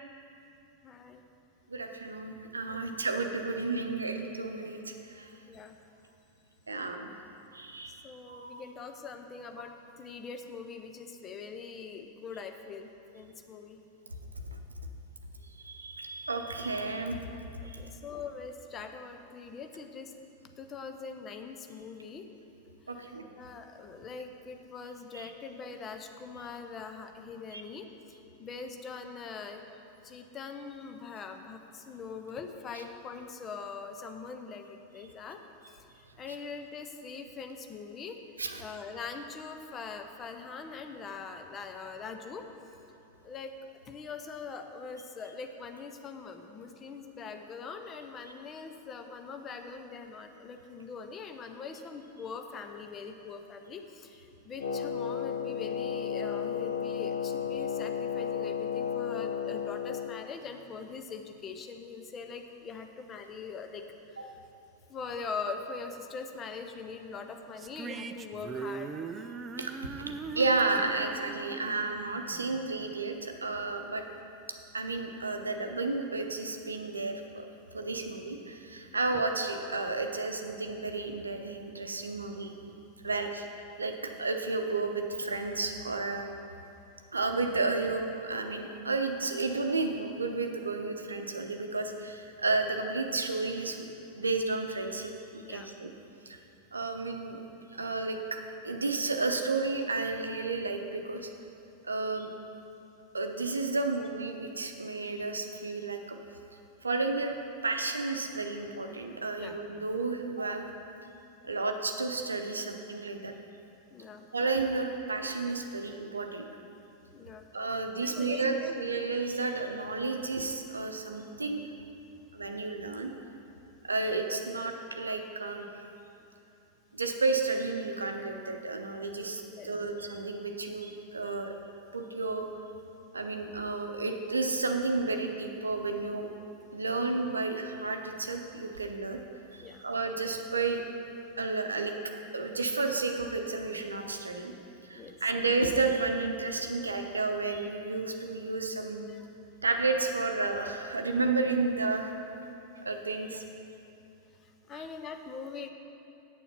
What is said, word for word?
Hi. Good afternoon. Uh, it's a good evening to meet. Yeah. Yeah. So we can talk something about Three Idiots movie, which is very good. I feel Friends movie. Okay. Okay, so we'll start about Three Idiots. It is two thousand nine's movie. Okay. Uh, like it was directed by Rajkumar uh, Hirani, based on uh, Chetan Bha- Bhakt's novel Five Points. Uh, someone like it is, uh, and it is three friends movie. Uh, Rancho, Fa- Farhan, and Ra- Ra- uh, Raju. Like three also was uh, like one is from uh, Muslims background and one is uh, one more background they are not like Hindu only and one more is from poor family, very poor family, which her mom will be very uh, will be she'll be sacrificing everything for her uh, daughter's marriage and for his education. He'll say like you have to marry uh, like for your for your sister's marriage we need a lot of money. You have to work hard. Yeah, actually, I have not seen Three Idiots, uh, but I mean, uh, the dubbing which has been there for, for this movie, I watched it. Uh, it's uh, something very, very interesting movie. Where, like, if you go with friends or uh, with uh, your, I mean, uh, it's it would be good with going with friends only because uh, the complete story is based on friendship, you can Yeah. say. Uh, I mean, uh, like this uh, story I really like because um, uh, this is the movie which made us feel like uh, following your passion is very important. Uh, Yeah. even though you have lots to study, something like that, Yeah. following your passion is very important. Yeah. Uh, this And made us even realize that knowledge is uh, something when you learn. Uh, it's not like um, just by studying you can't get that uh, knowledge is the yes. something which you uh, put your I mean uh, it is something very deeper when you learn by heart itself you can learn Yeah. or just by uh, li- uh, like uh, just for the sake of exam you should not study. Yes. And there is that one interesting character where he used to use some tablets for uh, remembering the uh, things. And in that movie,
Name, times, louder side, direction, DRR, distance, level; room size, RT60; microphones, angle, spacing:
voice 1, 0.8-1.2 2.7-2.9 4.6-4.7 5.5-5.8 8.0-13.8 17.8-20.1 20.6-22.2 23.0-23.1 23.3-29.6 30.0-35.4 35.7-38.2 38.6-42.4 43.2-43.5 43.9-64.4 64.9-68.9 78.9-79.1 83.1-83.3 95.4-95.7 109.4-109.6 113.9-114.3 117.1-118.7 129.5-129.7 139.6-139.8 145.0-145.2 149.1-149.3 153.3-153.4 154.4-155.7, left 5 dB, 25° left, 6 dB, 0.7 m, -42 dB
voice 2, 1.7-5.3 6.7-7.1 7.5-8.6 15.6-17.2 17.6-17.8 22.9-23.2 25.1-25.3 27.5-27.6 38.4-38.6 64.2-64.3 69.6-74.0 74.7-77.4 77.7-82.7 83.0-83.5 83.8-86.2 87.1-93.9 94.1-95.9 96.3-96.4 96.7-97.4 97.7-98.4 98.6-101.3 101.8-102.3 103.1-106.2 106.8-107.3 107.6-110.6 111.4-113.3 114.3-116.5 117.5-121.6 122.3-123.1 123.8-125.7 126.9-131.5 131.9-132.5 133.1-136.3 136.7-139.2 139.5-140.8 141.4-144.5 144.8-149.0 149.6-152.1 152.8-153.4, right 3 dB, 75° right, 5 dB, 0.7 m, -32 dB
Wind instrument woodwind instrument, 54.6-60.3, left 7 dB, 65° left, 0.6 m, -33 dB
sound 1, 67.6-72.9, right 5 dB, 20° right, 0.4 m, -41 dB
9.0 x 7.0 x 5.8 m, 2.8 s
figure-of-eight pair, 90°, 0 cm